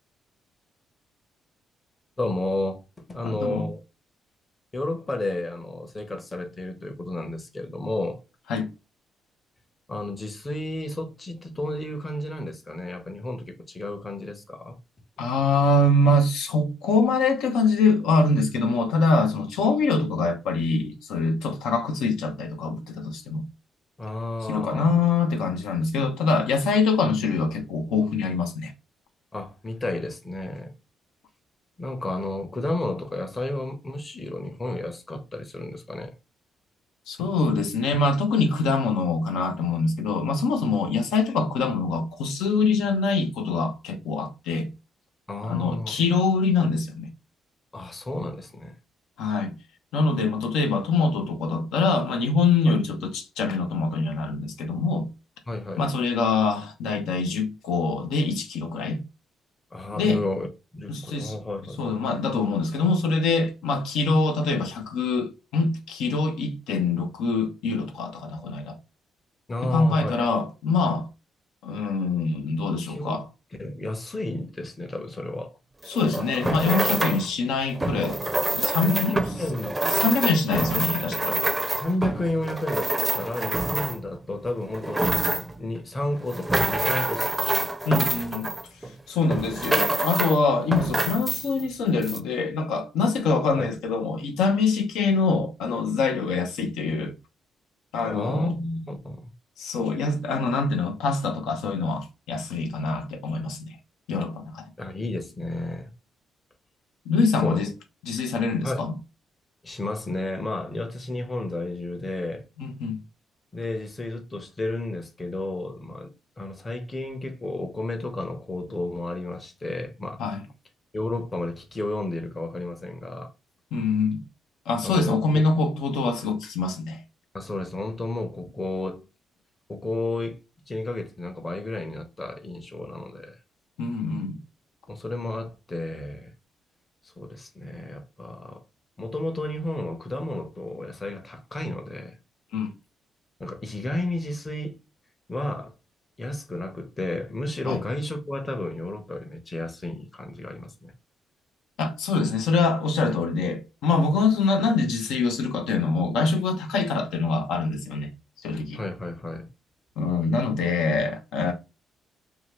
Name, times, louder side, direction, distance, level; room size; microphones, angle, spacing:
voice 1, 2.2-2.8 3.1-3.8 4.7-8.2 9.9-14.8 24.0-24.9 29.3-30.7 31.8-36.1 45.3-46.0 47.7-48.8 52.7-52.8 55.5-55.9 59.7-60.5 60.7-62.0 69.5-70.2 72.8-73.2 73.6-75.6 78.8-79.8 81.8-87.3 93.6-93.7 98.0-99.3 104.8-105.9 107.4-107.6 108.6-108.9 109.6-112.4 113.5-116.1 116.4-120.2 120.9-123.3 124.8-125.4 127.3-129.1 129.7-130.4 130.7-133.4 134.9-136.3 137.2-138.6 139.0-142.1 143.4-144.8 145.3-145.7 146.2-150.9 158.7-159.5, left 2 dB, 25° left, 0.7 m, -32 dB
voice 2, 3.2-3.7 8.5-8.7 15.2-23.4 24.5-28.7 37.1-44.7 45.4-47.1 49.2-49.5 49.9-55.1 55.8-59.0 60.0-60.2 60.9-61.4 61.8-68.8 69.6-71.1 71.6-73.2 75.9-78.2 78.6-79.2 79.9-81.4 87.9-88.5 89.1-97.1 97.9-98.6 99.6-103.7 104.1-104.7 107.1-107.7 108.1-109.0 112.6-113.0 120.2-120.4 123.7-124.2 124.7-127.0 133.8-134.4 142.5-142.7 147.6-147.8 151.8-158.1 158.4-158.8 160.0-161.5, left 3 dB, 90° left, 0.6 m, -24 dB
sound 1, 75.8-77.3 77.8-84.2 84.6-85.6 86.1-88.9 89.3-90.4 90.7-91.7 92.0-92.2, right 2 dB, 15° right, 0.5 m, -27 dB
2.7 x 2.3 x 3.1 m
cardioid pair, 90°, 0 cm